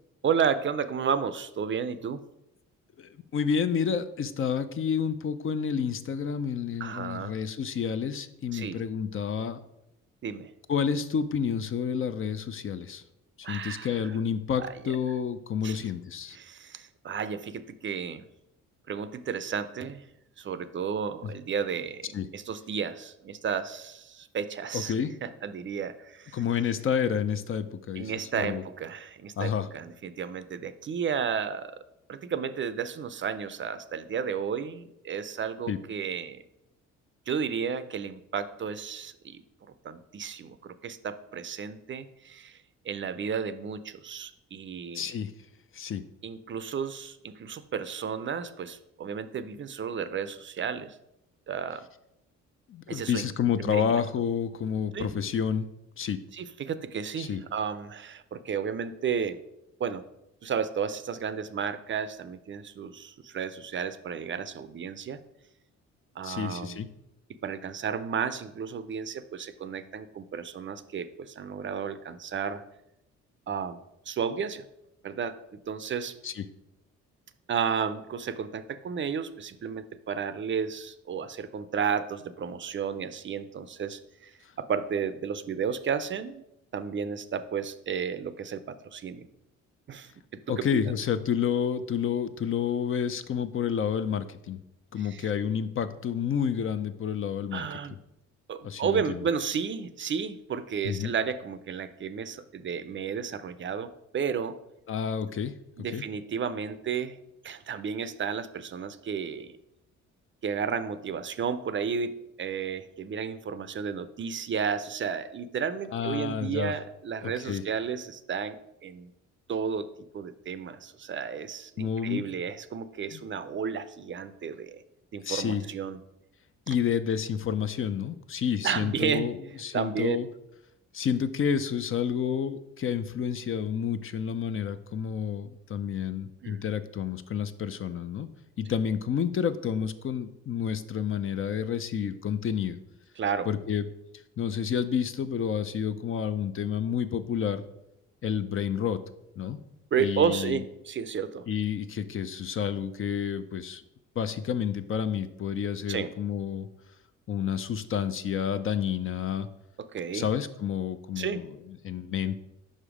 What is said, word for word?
Hola, ¿qué onda? ¿Cómo vamos? ¿Todo bien? ¿Y tú? Muy bien, mira, estaba aquí un poco en el Instagram, en, en las Ajá, redes sociales, y me sí, preguntaba, dime. ¿cuál es tu opinión sobre las redes sociales? ¿Sientes que hay algún Vaya, impacto? ¿Cómo lo sientes? vaya, fíjate que pregunta interesante, sobre todo el día de Sí, estos días, estas ok. fechas, diría, Como en esta era, en esta época, en dices, esta o... época, en esta Ajá, época, definitivamente. De aquí a prácticamente desde hace unos años hasta el día de hoy, es algo sí, que yo diría que el impacto es importantísimo. Creo que está presente en la vida de muchos y sí, sí, incluso, incluso personas, pues obviamente viven solo de redes sociales. O sea, ese es su dices como primer ingreso. trabajo, como Sí, profesión, sí, sí, fíjate que sí, sí, am, porque obviamente, bueno, tú sabes, todas estas grandes marcas también tienen sus, sus redes sociales para llegar a su audiencia. sí, sí, Am, sí, y para alcanzar más, incluso audiencia, pues se conectan con personas que pues han logrado alcanzar ah, su audiencia, ¿verdad? Entonces, sí, ah, cu- se contacta con ellos pues simplemente para darles o hacer contratos de promoción y así. Entonces, aparte de los videos que hacen, también está pues eh, lo que es el patrocinio. ¿Tú qué Ok, o opinas? sea, tú lo, tú lo, tú lo ves como por el lado del marketing, como que hay un impacto muy grande por el lado del marketing, Ah, o así lo obviamente, entiendo. bueno, sí, sí, porque es el Ujú. área como que en la que me, sa- de- me he desarrollado, pero Ah, ok, ok. definitivamente también están las personas que, que agarran motivación por ahí, eh, que miran información de noticias, o sea, literalmente hoy en Ah, ya, día las ok. redes sociales están en todo tipo de temas, o sea, es Como, increíble, es como que es una ola gigante de, de sí, información. y de desinformación, ¿no? Sí, siento, También, también. siento, siento que eso es algo que ha influenciado mucho en la manera como también Ujú. interactuamos con las personas, ¿no? Y Sí, también cómo interactuamos con nuestra manera de recibir contenido. claro. Porque no sé si has visto, pero ha sido como algún tema muy popular el brain rot, ¿no? Bre oh, Y sí, sí, es cierto. y que que eso es algo que, pues, básicamente para mí podría ser Sí, como una sustancia dañina, okey. ¿sabes? Como Sí, como en mente.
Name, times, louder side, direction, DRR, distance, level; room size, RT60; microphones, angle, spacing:
voice 1, 0.2-2.2 6.8-7.4 8.5-8.8 10.2-10.5 13.4-14.0 14.6-14.7 15.6-15.9 16.3-18.2 18.9-20.0 20.4-22.1 22.3-24.9 25.2-26.4 28.0-31.8 32.1-36.4 37.3-39.4 39.8-42.6 42.8-45.0 46.2-51.0 51.5-51.8 52.9-53.3 53.5-54.0 54.9-55.1 56.3-59.4 59.8-60.0 60.4-65.2 66.2-66.8 67.4-72.6 73.5-73.8 74.1-74.6 75.0-75.4 75.7-76.2 77.5-84.3 84.6-86.4 86.7-89.3 89.9-90.7 95.0-95.3 97.5-98.0 98.5-104.6 105.8-107.2 107.4-109.5 110.4-119.1 119.5-119.9 120.1-124.8 125.1-126.0 126.7-126.8 128.6-129.3 129.7-130.2 136.4-136.6 143.2-143.5 149.9-151.4 155.9-156.1 159.8-160.3 161.2-161.4, right 7 dB, 40° right, 13 dB, 0.5 m, -32 dB
voice 2, 3.0-9.6 10.7-13.0 13.4-16.4 21.2-21.3 22.1-22.3 24.7-25.1 26.3-28.6 29.4-29.7 35.7-35.8 44.9-45.3 45.7-46.0 52.7-55.7 56.0-56.2 57.2-57.4 66.2-66.9 76.2-76.4 90.5-94.6 94.9-97.7 98.6-99.2 100.8-101.1 104.9-105.5 105.9-106.0 115.9-116.8 117.2-117.6 121.8-122.2 123.1-123.2 125.2-125.6 126.7-130.3 130.9-138.3 138.6-142.8 143.5-143.9 144.4-147.6 148.2-149.0 149.4-149.6 150.0-150.6 151.5-153.8 154.2-156.7 157.3-159.5 160.1-162.4, left 7 dB, 45° left, 11 dB, 0.5 m, -29 dB
5.4 x 5.0 x 4.9 m, 0.85 s
cardioid pair, 90°, 30 cm